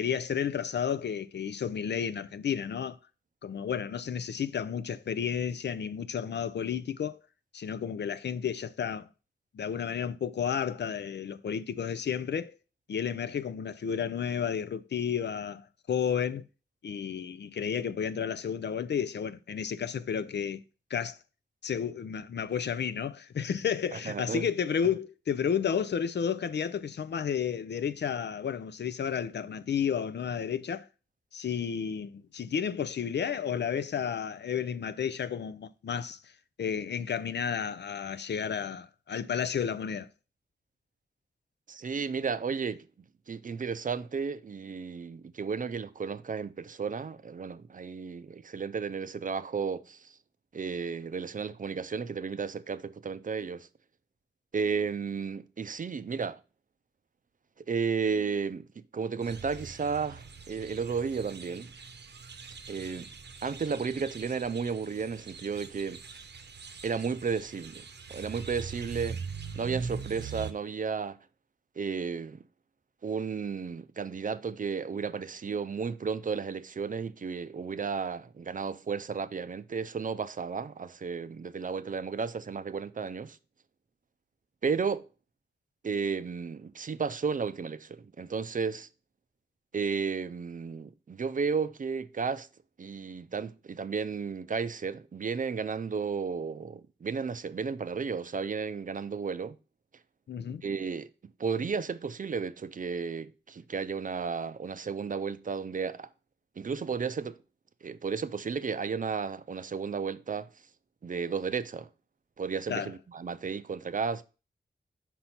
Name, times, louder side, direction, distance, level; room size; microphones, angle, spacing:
voice 1, 0.0-3.0 3.4-7.2 7.5-9.1 9.5-12.5 12.9-16.4 16.8-20.6 20.9-21.2 21.6-30.9 31.3-36.2 36.6-40.1 100.3-100.6 112.7-112.9, left 7 dB, 70° left, 0.5 m, -32 dB
voice 2, 23.9-24.5 41.7-42.9 43.3-50.1 50.5-53.7 54.5-56.4 57.6-61.7 62.7-63.1 63.4-66.0 66.8-69.2 69.6-71.2 71.8-72.4 73.0-83.4 84.6-85.1 85.8-88.9 89.7-92.5 92.8-99.6 100.6-106.1 106.6-107.4 107.8-110.5 111.0-111.9 112.4-114.2, right 5 dB, 50° right, 0.5 m, -33 dB
sound 1, 59.2-70.5, right 5 dB, 75° right, 0.8 m, -42 dB
5.5 x 4.3 x 5.6 m
wide cardioid pair, 80°, 18 cm